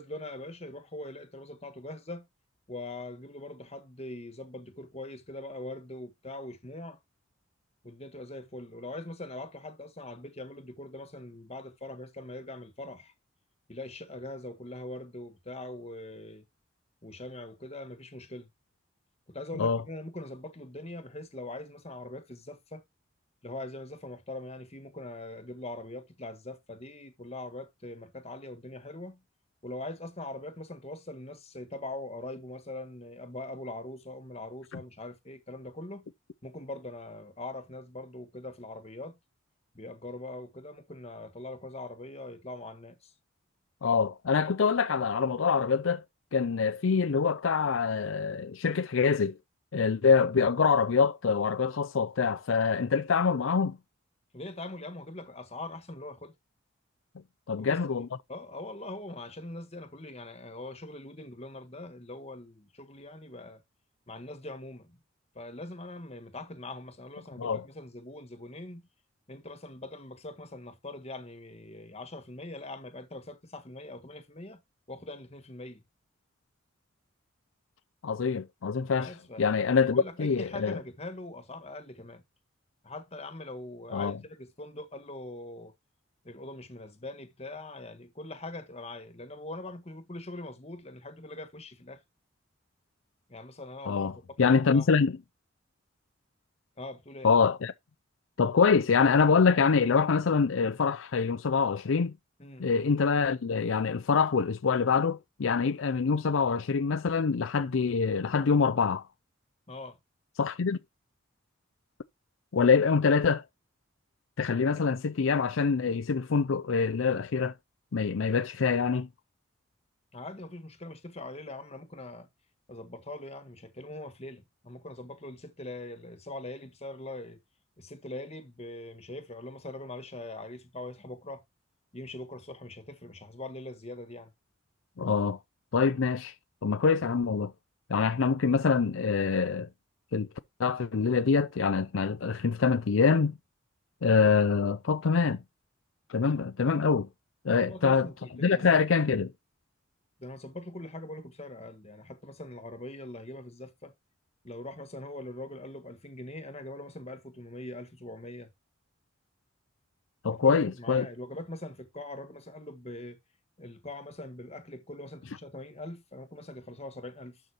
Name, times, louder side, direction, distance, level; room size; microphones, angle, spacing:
voice 1, 0.0-2.3 2.7-7.0 7.8-13.1 13.7-16.4 17.0-18.5 19.3-22.8 23.4-29.2 29.6-36.1 36.4-39.2 39.7-43.1 54.3-56.3 57.6-63.6 64.1-65.0 65.3-68.8 69.3-74.6 74.9-75.8 79.0-79.4 79.9-82.2 82.8-85.7 86.2-92.0 93.3-94.9 96.8-97.3 102.4-102.7 109.7-110.0 120.1-122.3 122.7-127.4 127.8-131.4 131.9-134.3 147.5-148.8 150.2-153.9 154.4-158.5 160.3-163.2 163.6-167.4, left 2 dB, 35° left, 1.6 m, -42 dB
voice 2, 43.8-46.0 46.3-49.4 49.7-53.8 57.5-58.1 67.4-67.6 78.0-79.1 79.4-80.8 83.9-84.2 93.9-95.2 97.2-97.7 98.4-102.1 102.6-109.0 110.4-110.8 112.5-113.4 114.4-117.5 117.9-119.1 135.0-135.4 135.7-136.3 136.6-137.5 137.9-139.7 140.1-140.3 140.6-143.3 144.0-145.4 146.1-147.1 147.4-148.1 148.4-149.3 160.2-161.1, left 5 dB, 85° left, 0.5 m, -25 dB
12.0 x 5.7 x 2.9 m
head